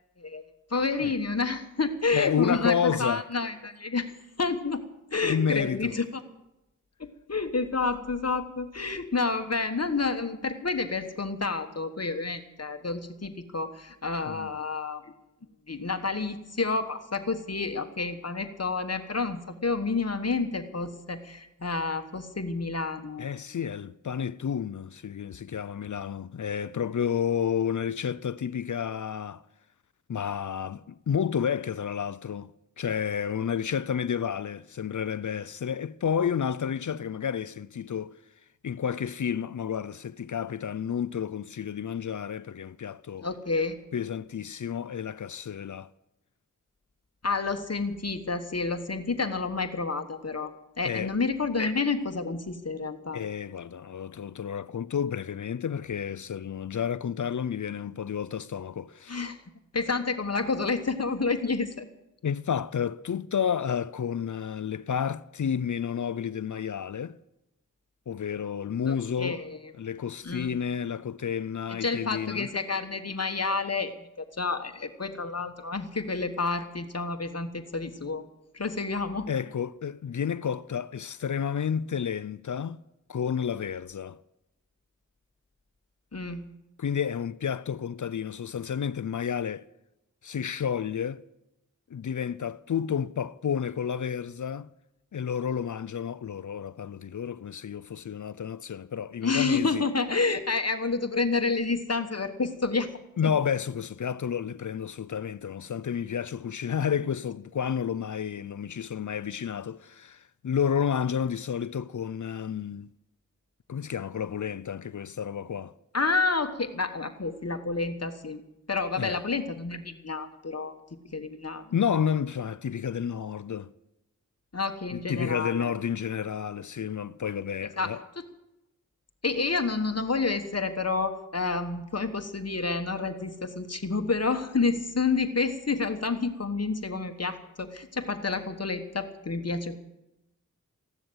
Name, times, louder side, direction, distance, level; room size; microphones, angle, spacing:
voice 1, 0.7-4.1 4.4-4.8 5.1-6.2 7.0-15.1 15.7-23.3 43.2-43.8 47.2-50.5 50.8-53.2 59.1-59.4 59.7-61.8 68.8-69.6 70.2-70.6 71.7-74.1 74.4-78.2 78.5-79.3 86.1-86.4 99.2-102.9 103.2-103.3 115.9-118.4 118.7-120.7 121.1-121.6 124.5-125.7 127.8-127.9 129.2-139.8, left 4 dB, 50° left, 1.3 m, -29 dB
voice 2, 2.1-3.2 5.2-6.0 14.2-14.5 23.2-29.4 30.1-32.5 32.8-38.1 38.6-43.3 43.9-45.9 50.8-51.1 53.1-59.2 62.2-67.2 68.1-69.4 69.8-72.5 79.3-82.8 83.1-84.2 86.8-89.7 90.2-91.2 91.9-94.7 95.1-99.8 103.2-112.9 113.7-115.7 119.0-119.2 121.7-123.7 124.9-128.0, left 7 dB, 65° left, 0.5 m, -30 dB
15.0 x 12.0 x 7.9 m
wide cardioid pair, 60°, 32 cm